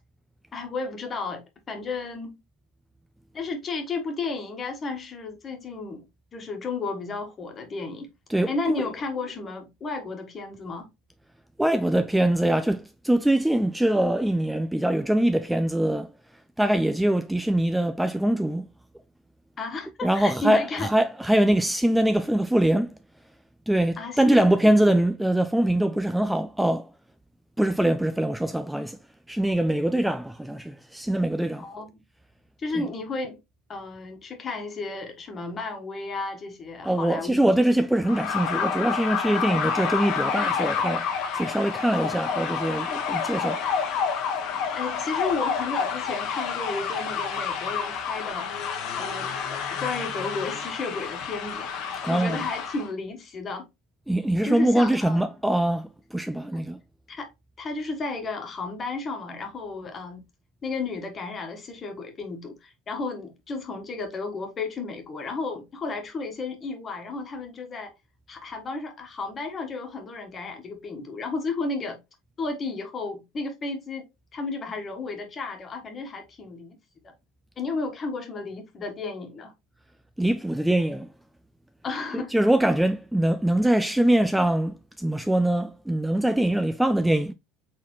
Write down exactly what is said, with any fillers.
哎，我也不知道，反正，但是这这部电影应该算是最近就是中国比较火的电影。对，哎，那你有看过什么外国的片子吗？外国的片子呀，就就最近这一年比较有争议的片子，大概也就迪士尼的《白雪公主》，啊，然后你还没看还还有那个新的那个那个复联，对，啊？但这两部片子的呃的风评都不是很好哦，不是复联，不是复联，我说错了，不好意思，是那个美国队长吧，好像是新的美国队长，哦，就是对，你会嗯、呃去看一些什么漫威啊这些哦，好莱坞我其实我对这些不是很感兴趣，我主要是因为这些电影的这争议比较大，所以我看了，所以稍微看了一下还有这些介绍。哎，其实我很早之前看过一个那个美国人拍的，呃，关于德国吸血鬼的片子，我觉得哦，还挺离奇的。你你是说就是《暮光之城》吗？像呃，哦，不是吧？那个他他就是在一个航班上嘛，然后嗯，那个女的感染了吸血鬼病毒，然后就从这个德国飞去美国，然后后来出了一些意外，然后他们就在航航班上航班上就有很多人感染这个病毒，然后最后那个落地以后，那个飞机他们就把它人为的炸掉啊，反正还挺离奇的。哎，你有没有看过什么离奇的电影呢？离谱的电影，就是我感觉能能在市面上怎么说呢？能在电影院里放的电影，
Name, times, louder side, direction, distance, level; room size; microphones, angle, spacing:
voice 1, 0.5-2.4 3.3-6.1 6.3-8.1 8.5-10.9 19.6-20.9 24.0-24.5 24.9-25.0 31.6-31.9 32.6-33.4 33.7-37.4 42.0-42.4 44.7-48.5 49.0-51.7 52.1-53.7 54.4-55.2 57.1-57.3 57.6-60.2 60.6-67.9 68.3-72.0 72.4-74.0 74.3-76.8 77.0-77.1 77.6-79.5 81.8-82.3, left 3 dB, 35° left, 1.4 m, -33 dB
voice 2, 8.3-8.8 11.6-16.1 16.6-18.7 20.0-23.0 23.7-26.9 27.6-29.0 29.3-31.7 32.7-32.9 36.8-43.6 52.0-52.4 54.1-56.8 80.2-81.1 82.1-87.3, right 1 dB, 5° right, 0.3 m, -23 dB
sound 1, 38.0-52.9, left 6 dB, 55° left, 1.0 m, -29 dB
4.2 x 3.7 x 3.1 m
hypercardioid pair, 85°, 0 cm